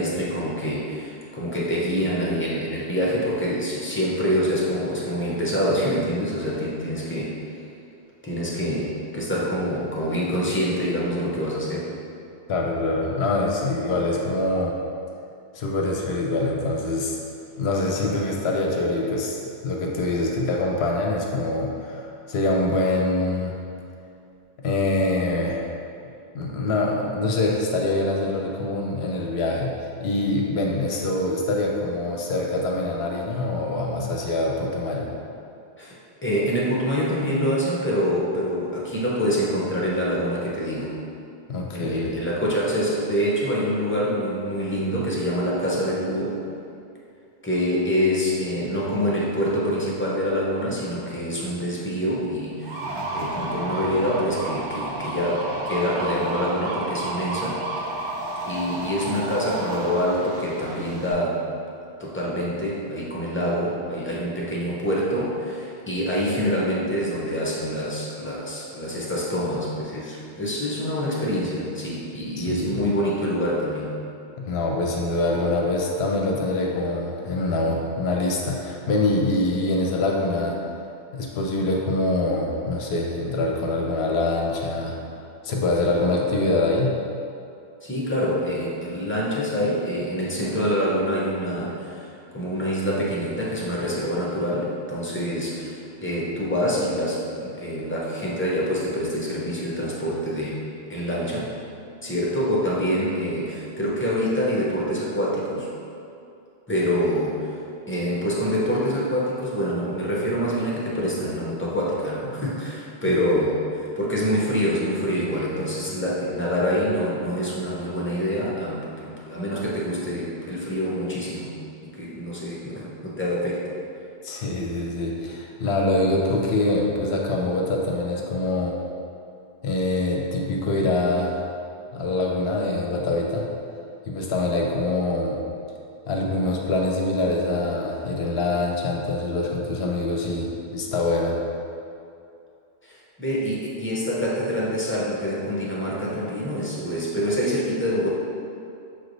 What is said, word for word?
este, como que, como que te guían ahí en, en el viaje, porque si- siempre, o sea, es como, es como muy pesado, ¿sí me entiendes? O sea, ti- tienes que, tienes que, que estar como, como bien consciente, digamos, de lo que vas a hacer. Claro, claro. No, y sí, igual es como súper espiritual, entonces, no sé, siento que estaría chévere, y pues lo que tú dices que te acompañan es como, sería un buen, eh, no, no sé, estaría bien hacerlo como un- en el viaje. Y ven, ¿esto estaría como cerca también a Nariño o va más hacia Putumayo? Eh, en el Putumayo también lo hacen, pero, pero aquí lo puedes encontrar en la laguna que te digo. Ok, En, en, en la Cochachas, de hecho, hay un lugar muy, muy lindo que se llama la Casa de Búho, que es eh, no como en el puerto principal de la laguna, sino que es un desvío y eh, como por una vereda, pues que, que, que ya queda rodeando la laguna porque es inmensa. Y, y es una casa como a lo alto que también da totalmente ahí con el lago, hay, hay un pequeño puerto y ahí generalmente es donde hacen las, las, las estas tomas, pues es, es, es una buena experiencia, sí, y, y sí, es muy sí. bonito el lugar también. No, pues sin duda alguna, pues también lo tendré como en una, una lista. Ven, y, y en esa laguna es posible como, no sé, entrar con alguna lancha, se puede hacer alguna actividad ahí. Sí, claro, eh, lanchas hay, eh, en el centro de la laguna hay una, como una isla pequeñita que es una reserva natural, entonces eh, tú vas y las, eh, la gente de allá pues te presta el servicio de transporte de, en lancha, ¿cierto? O también eh, creo que ahorita hay deportes acuáticos, pero eh, pues con deportes acuáticos, bueno, no, me refiero más bien a que te presten una moto acuática, ¿no? Pero porque es muy frío, es muy frío igual, entonces la- nadar ahí no, no es una muy buena idea, a, a menos que te guste el frío muchísimo y que no sé, no, no te haga efecto. Sí, sí, sí. La, lo digo porque pues acá en Bogotá también es como eh, típico ir a, a la laguna de Guatavita y pues también hay como algunos planes similares a ir en lancha, entonces vas con tus amigos y está bueno. Ve, y, y esta catedral de sal queda en Cundinamarca también, ¿no? Es, es- pero es ahí cerquita de Bogotá.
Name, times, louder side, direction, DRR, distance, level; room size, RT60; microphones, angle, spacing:
voice 1, 0.0-7.6 8.2-11.9 35.8-35.9 36.2-41.0 41.7-46.4 47.4-52.8 53.1-58.2 58.4-61.4 62.0-73.9 87.8-100.6 100.9-101.5 102.0-105.7 106.7-107.6 107.9-121.5 121.8-123.7 142.8-148.1, equal, 15° left, -6 dB, 0.5 m, -26 dB
voice 2, 12.5-14.7 15.5-17.2 17.6-23.5 24.6-25.7 26.3-35.1 41.5-42.1 72.4-72.8 74.4-80.6 81.1-85.0 85.4-86.9 113.1-113.2 124.2-128.8 129.6-131.4 131.9-133.5 134.1-135.4 136.1-141.4, left 2 dB, 65° left, -1 dB, 0.8 m, -24 dB
sound 1, 52.6-61.1, right 2 dB, 75° right, 1.0 m, -31 dB
6.0 x 3.1 x 2.6 m, 2.5 s
omnidirectional pair, 1.2 m